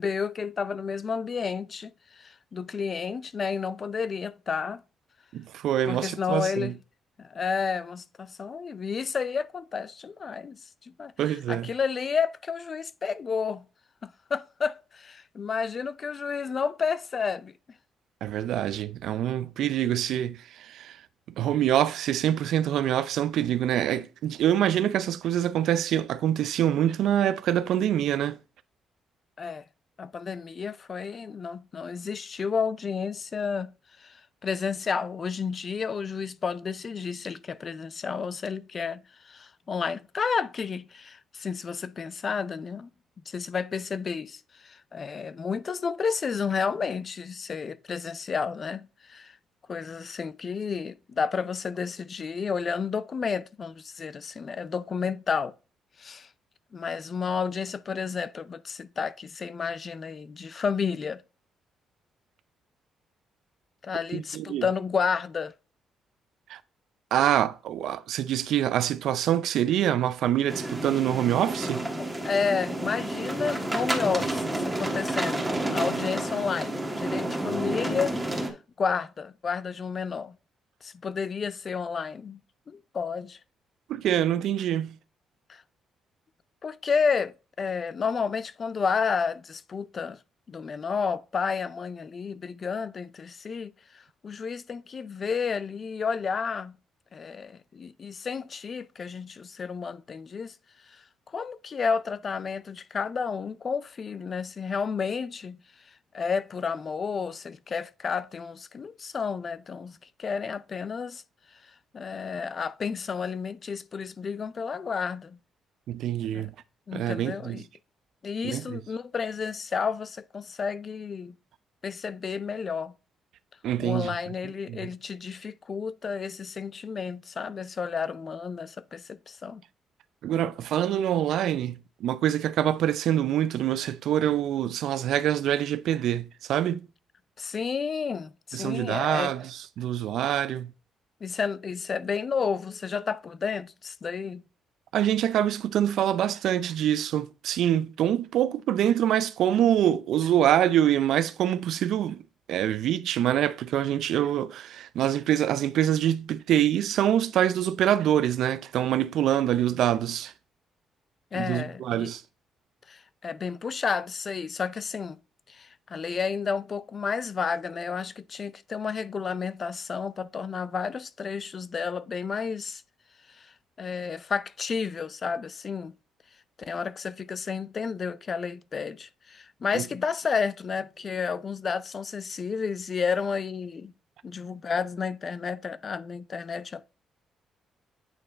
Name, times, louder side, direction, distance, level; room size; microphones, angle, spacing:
voice 1, 0.0-4.8 5.9-6.7 7.2-13.6 14.0-17.5 29.4-29.6 30.0-33.7 34.0-42.9 43.3-49.4 49.7-55.5 56.0-56.3 56.7-61.2 63.8-65.5 72.0-80.4 80.8-82.4 82.7-83.4 85.5-85.6 86.6-90.2 90.5-96.8 97.1-100.5 100.9-105.6 106.1-111.2 111.9-115.4 116.3-116.5 116.9-117.7 118.2-121.4 121.8-122.9 123.8-129.6 137.4-139.3 141.2-144.4 161.3-162.1 162.9-165.2 165.5-172.8 173.3-175.9 176.6-183.9 184.2-186.8, left 6 dB, 45° left, 0.5 m, -31 dB
voice 2, 5.3-6.7 11.2-11.7 18.2-21.0 21.4-28.4 64.1-64.7 66.5-66.6 67.1-71.8 83.9-84.9 115.9-116.5 116.9-117.6 118.4-118.8 123.6-124.1 124.7-124.9 130.2-136.8 138.5-140.7 144.9-152.2 152.5-160.3 161.3-162.2 179.7-179.8, right 11 dB, 80° right, 0.4 m, -25 dB
sound 1, 70.5-78.5, right 1 dB, 10° right, 1.5 m, -30 dB
8.9 x 3.3 x 4.0 m
cardioid pair, 90°, 0 cm